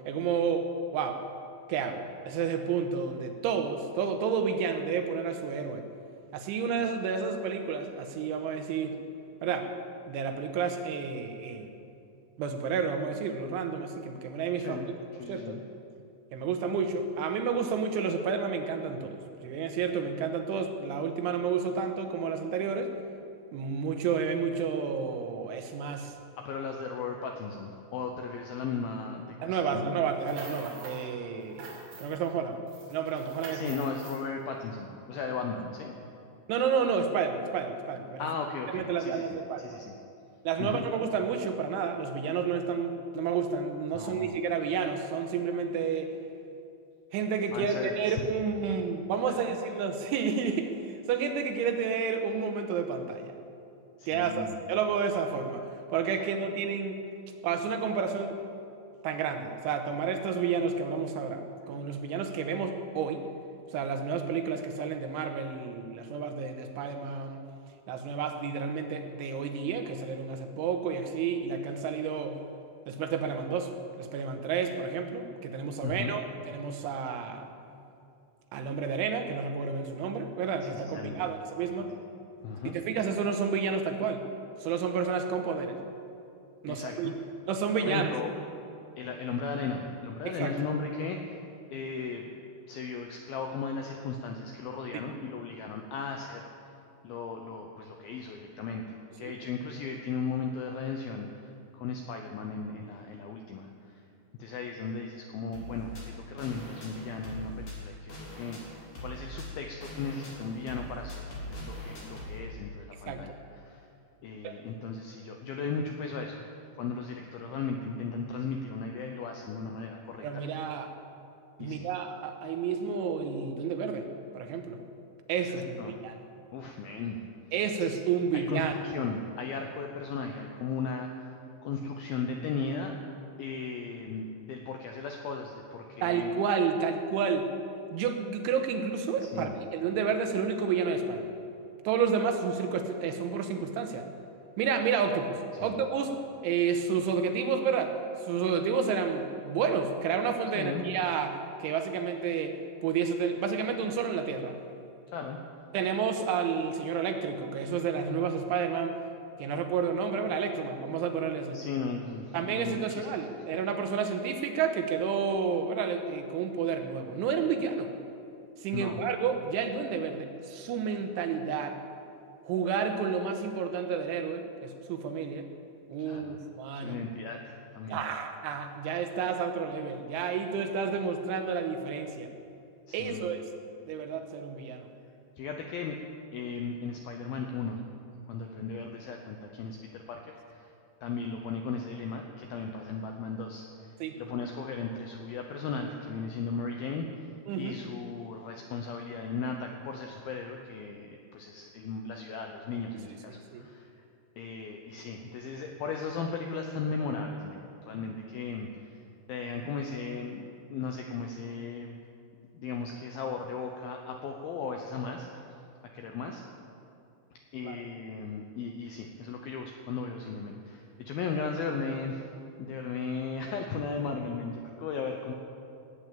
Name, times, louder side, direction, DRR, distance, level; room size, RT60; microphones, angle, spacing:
voice 1, 0.1-1.2 1.7-5.9 6.3-9.0 9.4-9.7 10.1-11.7 12.4-14.8 15.3-15.5 16.3-23.0 23.5-26.1 29.4-32.6 32.9-33.8 36.5-38.3 38.7-39.8 40.5-46.1 47.1-53.3 54.1-57.0 57.4-58.4 59.0-63.2 63.7-67.5 67.9-72.4 72.9-77.5 78.5-81.9 82.7-84.3 84.6-85.8 86.6-87.1 87.5-88.1 90.3-90.5 99.2-99.3 113.1-113.2 114.4-114.6 120.2-120.9 121.6-124.1 124.4-124.8 125.3-126.2 127.5-128.8 136.0-137.5 137.9-141.4 141.9-144.1 144.6-148.0 148.2-154.6 155.7-158.9 159.4-161.6 162.3-167.9 168.6-171.8 172.5-175.4 175.9-177.0 177.9-182.3 182.9-183.5 183.9-184.9 194.0-194.2 197.5-197.8 203.5-203.6 217.6-217.8, right 6 dB, 90° right, 6 dB, 3.5 m, -30 dB
voice 2, 14.6-15.6 26.4-29.9 33.5-35.9 38.2-39.9 40.6-40.8 43.9-44.4 47.5-48.2 48.6-48.8 54.0-54.6 75.8-76.2 80.6-81.2 81.7-81.8 82.4-82.8 86.7-87.1 87.8-88.3 89.0-91.4 91.7-92.3 92.7-96.5 97.0-98.8 99.2-104.0 104.4-113.9 114.2-116.5 116.8-120.7 121.6-121.9 125.4-126.0 126.5-127.2 128.3-131.3 131.6-133.0 133.4-136.3 139.2-139.5 145.5-145.8 150.5-150.9 155.1-155.4 161.5-163.3 168.7-169.0 176.0-176.4 176.7-178.0 182.9-183.3 185.4-186.0 186.3-187.8 188.3-190.7 191.0-197.1 197.6-203.9 204.4-209.0 209.3-212.0 212.5-215.5 215.9-216.4 217.5-222.3 222.6-225.3, left 5 dB, 85° left, 3 dB, 2.1 m, -36 dB
sound 1, 30.0-31.1 31.4-32.3 32.7-34.2, right 3 dB, 60° right, 4.9 m, -45 dB
sound 2, 105.5-112.4, equal, 35° left, 3.7 m, -42 dB
17.5 x 8.4 x 8.9 m, 2.6 s
omnidirectional pair, 5.4 m